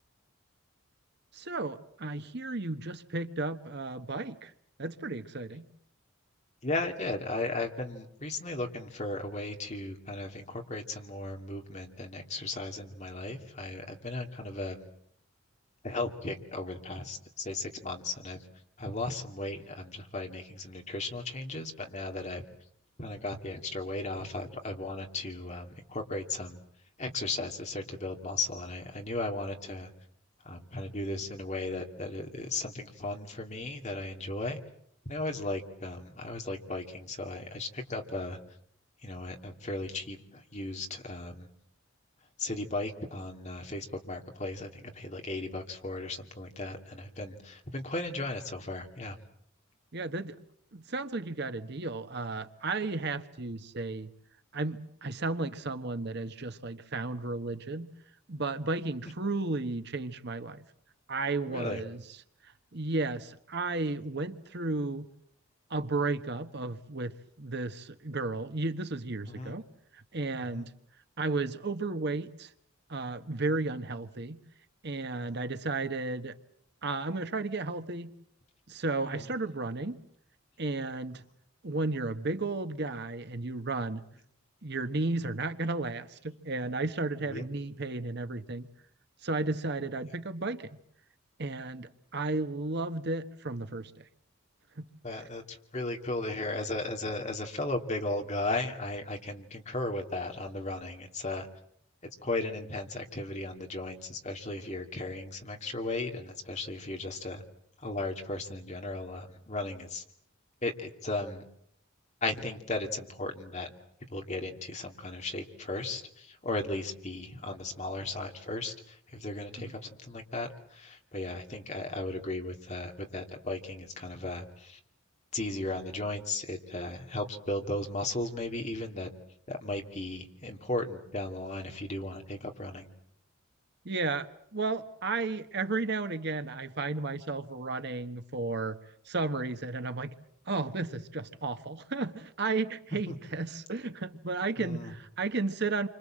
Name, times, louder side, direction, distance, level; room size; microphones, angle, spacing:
voice 1, 1.3-4.5 4.8-5.6 49.9-50.3 50.7-54.1 54.5-57.9 58.3-60.6 61.1-62.0 62.7-65.1 65.7-69.7 69.9-70.7 71.2-72.5 72.9-74.4 74.8-76.3 76.8-78.1 78.7-80.0 80.6-81.2 81.6-84.0 84.6-88.7 89.2-90.8 91.4-94.1 94.8-94.9 133.8-138.8 139.1-140.1 140.5-145.9, right 3 dB, 55° right, 1.3 m, -33 dB
voice 2, 6.6-14.9 15.8-18.5 18.8-22.4 23.0-26.6 27.0-29.9 30.4-34.6 35.1-38.4 39.0-41.5 42.4-49.2 61.5-61.8 69.2-69.6 70.4-70.6 75.2-75.4 79.0-79.3 87.2-87.4 95.0-101.5 102.2-107.4 107.8-110.0 110.6-111.4 112.2-113.7 114.1-124.8 125.3-129.1 129.5-132.9 143.1-143.2 144.6-144.9, left 2 dB, 35° left, 2.6 m, -36 dB
28.5 x 25.5 x 7.7 m
head